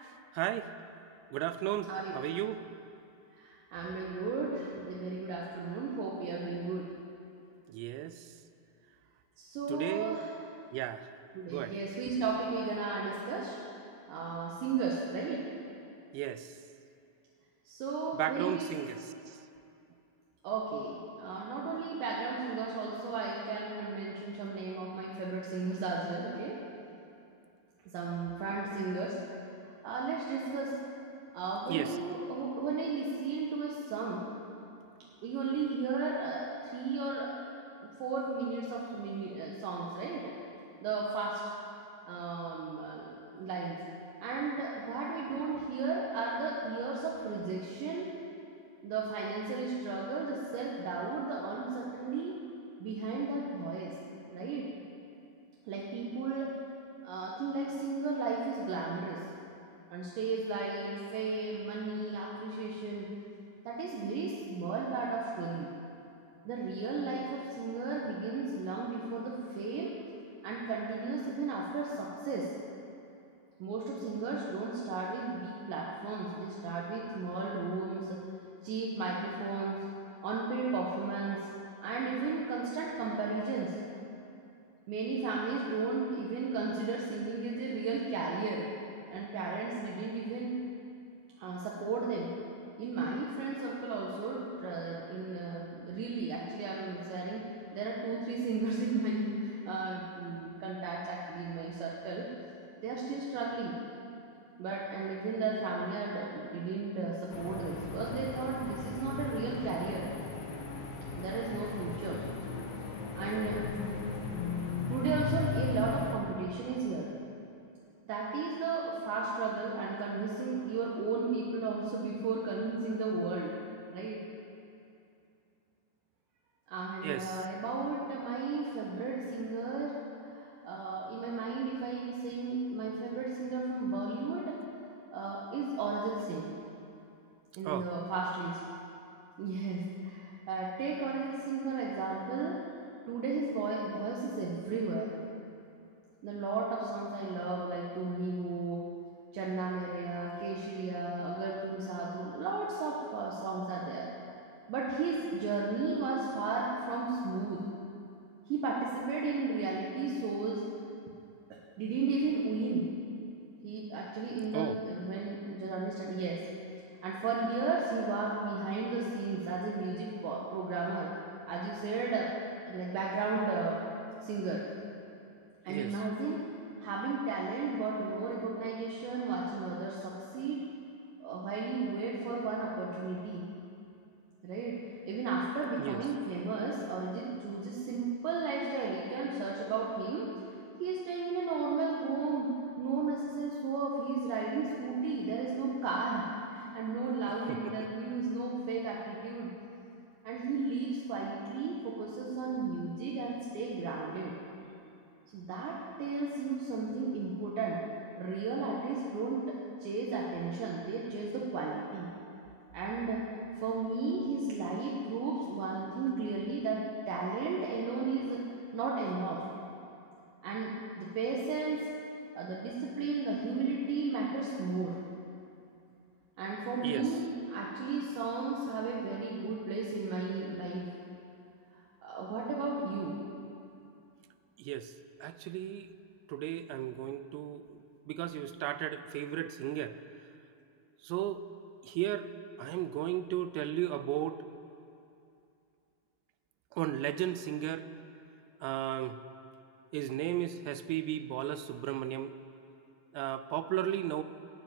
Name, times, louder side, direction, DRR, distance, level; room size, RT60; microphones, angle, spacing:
voice 1, 0.3-0.7 1.3-2.6 7.7-8.3 9.7-10.2 10.7-11.1 11.5-11.7 16.1-16.5 18.1-19.0 19.3-19.4 31.7-31.9 127.0-127.4 137.6-137.9 164.5-164.8 175.7-175.9 185.8-186.0 197.5-197.9 226.8-227.1 234.6-234.9 235.2-235.9 236.3-237.8 238.1-240.0 241.0-241.4 241.8-242.3 242.6-244.4 246.7-247.9 248.6-249.2 249.9-252.4 253.1-254.2, right 13 dB, 90° right, 13 dB, 3.3 m, -35 dB
voice 2, 3.4-6.9 9.4-10.3 11.3-13.6 14.1-15.4 17.7-18.7 20.4-26.6 27.9-29.2 29.8-30.8 31.3-34.2 35.2-37.4 37.8-40.3 40.8-41.4 42.1-43.8 44.2-48.1 48.8-52.3 52.8-53.9 54.2-54.7 55.6-56.6 57.0-59.2 59.9-63.1 63.6-65.7 66.4-69.9 70.4-72.5 73.6-78.2 78.6-79.8 80.2-81.5 81.8-83.8 84.9-88.7 89.1-90.6 91.4-92.3 92.8-97.5 97.7-102.3 102.8-103.8 104.6-110.1 111.2-112.2 113.1-113.6 114.9-117.1 118.1-123.5 123.9-124.2 126.7-129.9 130.3-134.6 135.1-136.5 137.6-138.6 139.4-142.6 143.1-145.1 146.2-148.8 149.3-154.1 154.7-157.6 158.5-160.7 161.8-162.9 163.6-166.4 167.0-171.1 171.5-172.3 172.7-173.8 174.2-174.6 175.6-176.4 176.8-180.7 181.2-183.4 184.4-184.8 185.1-190.3 190.8-199.5 200.2-204.3 205.3-207.8 208.2-212.1 212.7-213.3 213.6-218.4 218.7-219.4 220.4-221.9 222.3-225.0 226.4-230.9 232.0-233.2, right 4 dB, 70° right, -4 dB, 3.3 m, -34 dB
sound 1, 107.3-116.1, left 5 dB, 65° left, 2.5 m, -37 dB
17.5 x 8.0 x 9.3 m, 2.6 s
omnidirectional pair, 5.9 m